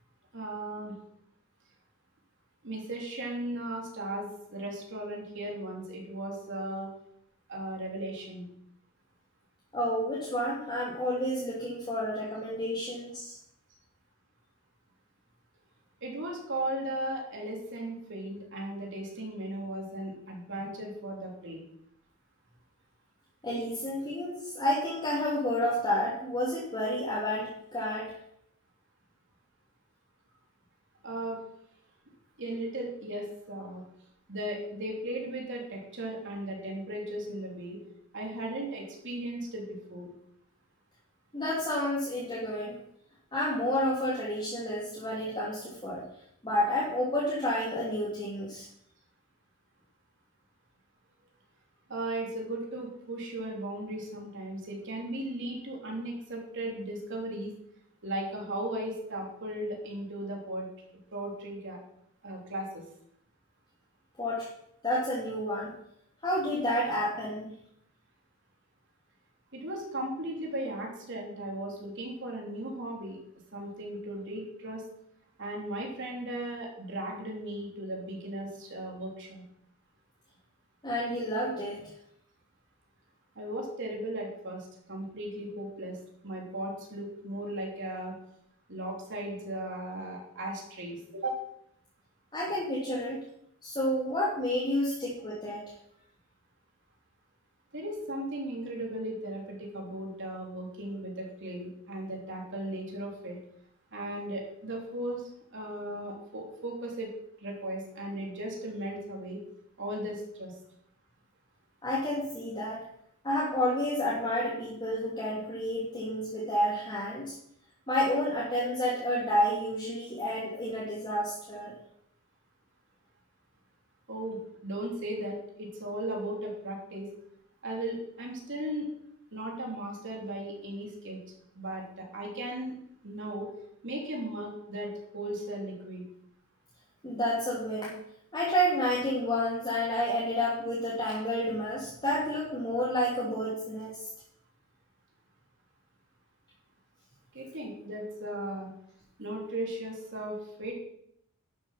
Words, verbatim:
Uh, Michelin uh, stars restaurant here once. It was a, a revelation. Oh, which one? I'm always looking for recommendations. It was called uh, Ellison Field, and the tasting menu was an adventure for the plate. Elysian Fields? I think I have heard of that. Was it very avant-garde? Uh, a little, yes. Uh, the they played with the texture and the temperatures in the way I hadn't experienced it before. That sounds intriguing. I'm more of a traditionalist when it comes to food, but I'm open to trying a new things. Uh, it's a good to push your boundaries sometimes. It can be lead to unaccepted discoveries, like uh, how I stumbled into the pot- pottery ga- uh, classes. What? That's a new one. How did that happen? It was completely by accident. I was looking for a new hobby, something to de-stress, and my friend uh, dragged me to the beginners uh, workshop. And you loved it. I was terrible at first, completely hopeless. My pots looked more like a lopsided uh, ashtrays. I can picture it. So, what made you stick with it? There is something incredibly therapeutic about uh, working with the clay and the tackle nature of it, and the force uh, fo- focus it requires, and it just melts away all the stress. I can see that. I have always admired people who can create things with their hands. My own attempts at a die usually end in a disaster. Oh, don't say that. It's all about a practice. I will. I'm still not a master by any sketch, but I can now make a mug that holds a liquid. That's a win. I tried knitting once and I ended up with a tangled mess that looked more like a bird's nest. Kidding. That's a nutritious uh, fit.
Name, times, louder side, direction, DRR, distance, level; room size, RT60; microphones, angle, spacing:
voice 1, 0.3-0.9 2.6-6.9 7.5-8.5 16.0-21.6 31.0-31.4 32.4-33.8 34.3-37.8 38.1-40.1 51.9-57.5 58.0-60.7 61.1-61.8 62.2-62.9 69.5-73.2 73.5-74.8 75.4-79.4 83.4-86.0 86.2-88.1 88.7-91.4 97.7-103.4 103.9-107.1 107.4-109.4 109.8-110.5 124.1-127.1 127.6-128.9 129.3-132.8 133.0-133.5 133.8-136.0 147.3-148.7 149.2-150.7, right 1 dB, 60° right, -1 dB, 3.5 m, -37 dB
voice 2, 9.7-13.4 23.4-28.1 41.3-42.8 43.3-46.0 46.4-48.7 64.2-64.5 64.8-65.7 66.2-67.5 80.8-81.9 92.3-93.2 93.6-95.6 111.8-112.8 113.2-117.3 117.9-121.7 137.0-138.0 138.3-144.0, equal, 20° left, -7 dB, 3.1 m, -30 dB
11.5 x 7.9 x 5.9 m, 0.72 s
head